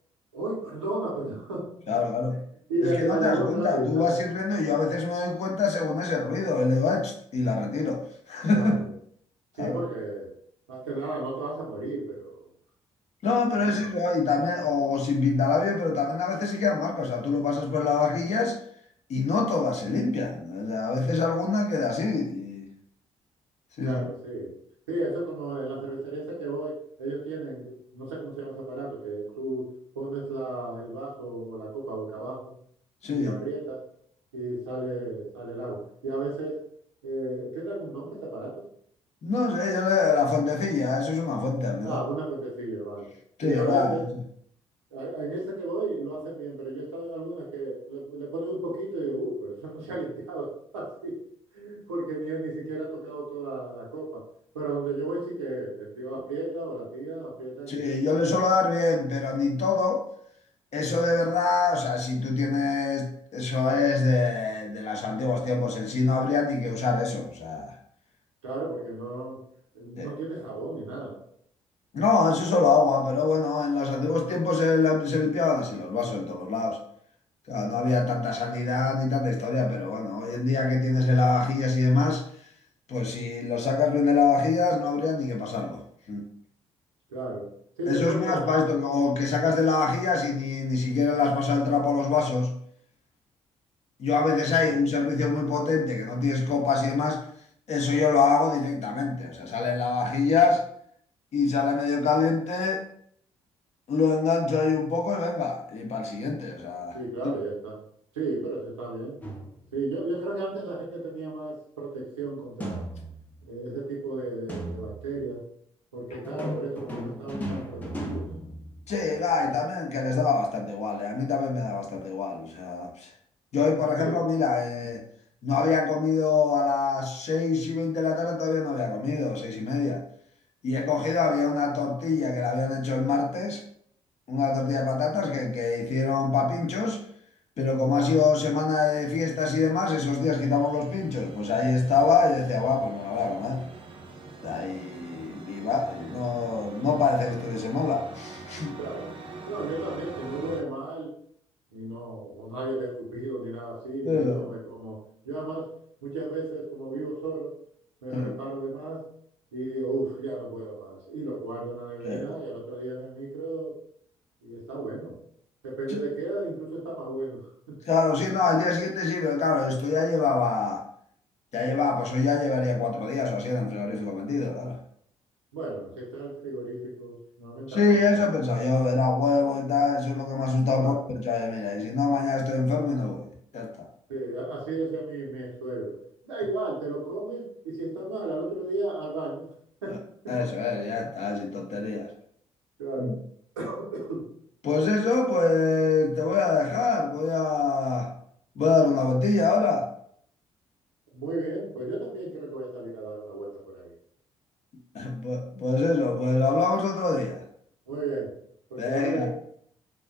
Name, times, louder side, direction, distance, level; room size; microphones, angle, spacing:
voice 1, 0.3-1.7 2.7-4.1 8.5-8.9 9.6-10.3 10.7-12.5 13.6-13.8 23.8-24.5 24.9-29.7 29.9-32.5 33.1-33.8 34.3-36.6 37.0-38.6 41.8-43.1 43.4-44.0 44.9-51.2 51.5-54.2 54.5-57.9 68.4-69.4 69.7-71.2 87.1-88.5 94.6-94.7 106.9-107.8 108.1-109.2 109.7-112.9 113.5-115.4 115.9-118.3 124.0-124.2 148.8-149.2 149.5-151.1 151.7-155.0 155.2-155.7 156.0-157.5 158.0-159.0 159.5-163.7 164.4-165.2 165.6-167.4 167.7-167.8 175.5-178.2 180.8-181.0 184.1-185.9 186.2-189.5 189.8-190.0 192.8-193.2 193.6-194.2 201.1-203.9 207.9-208.3 208.7-209.3, right 2 dB, 85° right, 0.6 m, -33 dB
voice 2, 1.9-2.4 2.8-8.8 9.6-9.8 13.2-18.6 19.1-22.7 23.8-24.0 33.0-33.4 39.2-42.0 43.4-44.0 57.7-60.0 60.7-67.8 70.0-70.1 71.9-76.8 77.5-82.2 82.9-85.8 86.1-86.2 87.9-92.5 94.0-97.2 97.7-100.6 101.3-102.9 103.9-107.0 118.9-123.1 123.5-125.0 125.4-130.0 130.6-133.6 134.3-137.0 137.6-143.6 144.4-148.8 154.0-154.4 158.1-158.3 162.0-162.2 165.9-166.0 167.9-170.8 171.5-174.8 177.7-183.3 183.5-183.9 189.9-190.0 190.3-192.1 193.0-193.2 194.6-198.1 198.6-199.9 204.9-207.4 208.8-209.3, left 4 dB, 50° left, 0.6 m, -25 dB
sound 1, 109.2-109.9 112.6-113.5 114.5-115.2 116.2-119.2, equal, 10° left, 0.6 m, -36 dB
sound 2, 139.0-150.6, right 3 dB, 35° right, 0.4 m, -44 dB
2.4 x 2.1 x 2.4 m
figure-of-eight pair, 45°, 15 cm